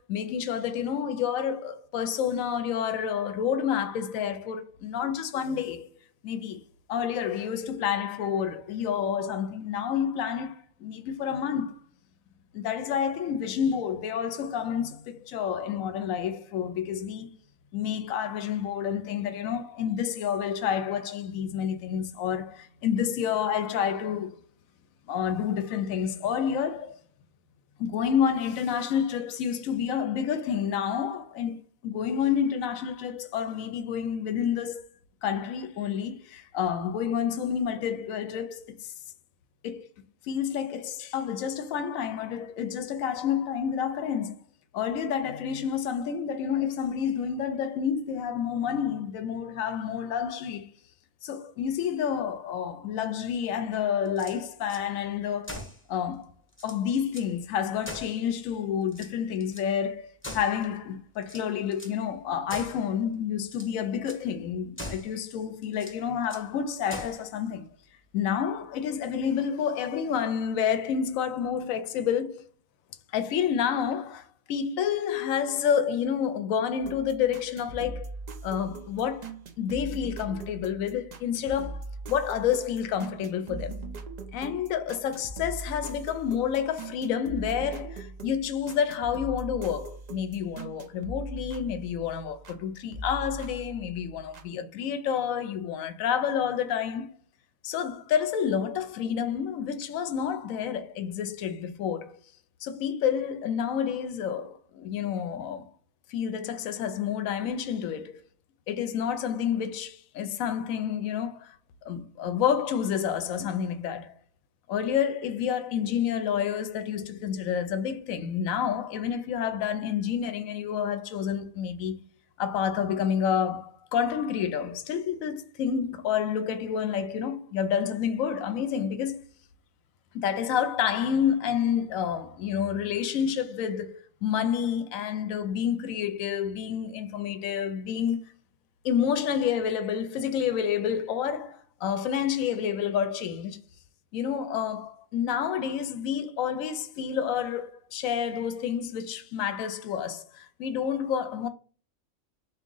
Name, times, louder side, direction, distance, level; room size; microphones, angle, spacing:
voice 1, 0.0-5.9 6.2-6.6 6.9-11.8 12.5-17.3 17.7-24.4 25.1-27.0 27.8-34.9 35.2-38.9 39.6-39.9 40.3-44.4 44.7-50.7 51.2-55.6 55.9-56.3 56.6-67.7 68.1-72.4 73.1-78.1 78.4-79.3 79.6-83.8 84.3-97.1 97.6-102.2 102.6-105.7 106.1-108.1 108.7-111.5 111.9-114.1 114.7-122.0 122.4-129.2 130.1-138.2 138.8-143.6 144.1-151.5, left 8 dB, 80° left, 1.0 m, -29 dB
sound 1, 54.1-54.9 55.4-55.8 56.2-56.3 56.5-57.3 57.8-58.6 58.9-59.7 60.2-60.8 61.2-62.0 62.5-62.9 63.4-63.7 64.1-64.3 64.8-65.2 65.7-66.5 66.9-67.3, left 1 dB, 10° left, 0.7 m, -42 dB
sound 2, 76.8-92.6 92.9-94.5, right 3 dB, 50° right, 0.5 m, -41 dB
3.6 x 2.9 x 3.7 m
omnidirectional pair, 1.4 m